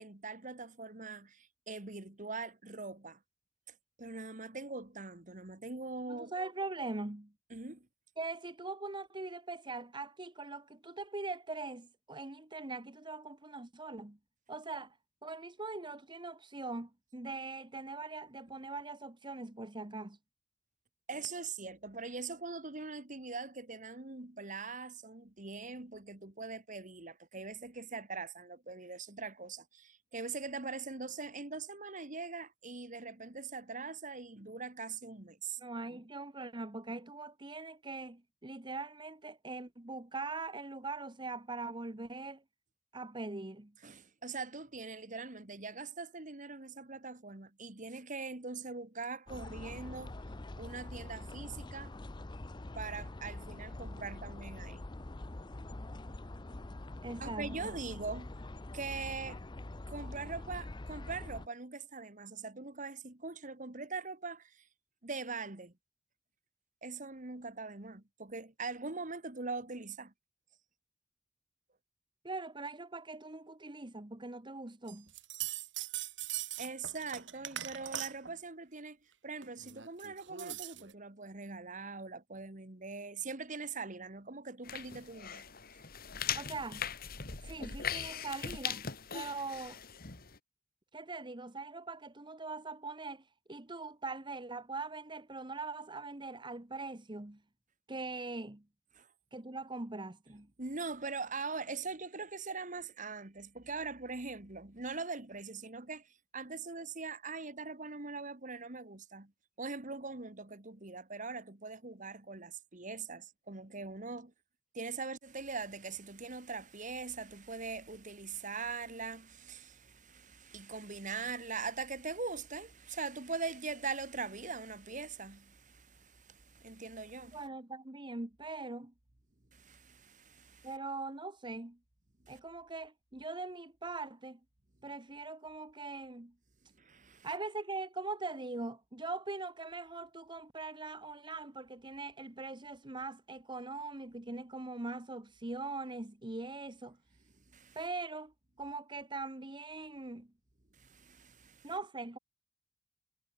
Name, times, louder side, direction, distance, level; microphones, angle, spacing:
voice 1, 0.0-3.2 4.0-6.3 7.5-7.9 21.1-35.6 43.8-50.2 50.6-51.9 52.8-54.8 57.2-58.3 58.7-59.4 59.9-64.7 65.0-65.7 66.8-70.1 76.6-79.0 79.2-85.4 98.9-99.1 100.6-109.3 109.6-114.3 114.7-127.4 129.5-130.7 132.2-132.4 136.8-137.3 147.5-147.8 150.7-151.7, right 4 dB, 40° right, 1.9 m, -42 dB
voice 2, 6.1-7.3 8.2-14.2 14.5-15.0 15.2-20.2 35.6-42.4 42.9-43.7 57.0-57.7 72.2-75.1 86.3-86.9 87.4-88.8 89.1-89.8 90.9-97.4 97.9-98.6 99.3-100.5 127.3-128.9 130.6-131.8 132.3-134.4 134.8-136.3 137.2-147.0 147.7-148.3 148.6-150.3 151.6-152.2, right 3 dB, 25° right, 1.2 m, -42 dB
sound 1, 49.3-61.5, left 2 dB, 25° left, 0.7 m, -45 dB
foley - fiddley bits, 74.9-78.3 79.4-80.9, right 12 dB, 70° right, 3.4 m, -41 dB
sound 2, 84.6-90.4, left 8 dB, 50° left, 2.0 m, -40 dB
head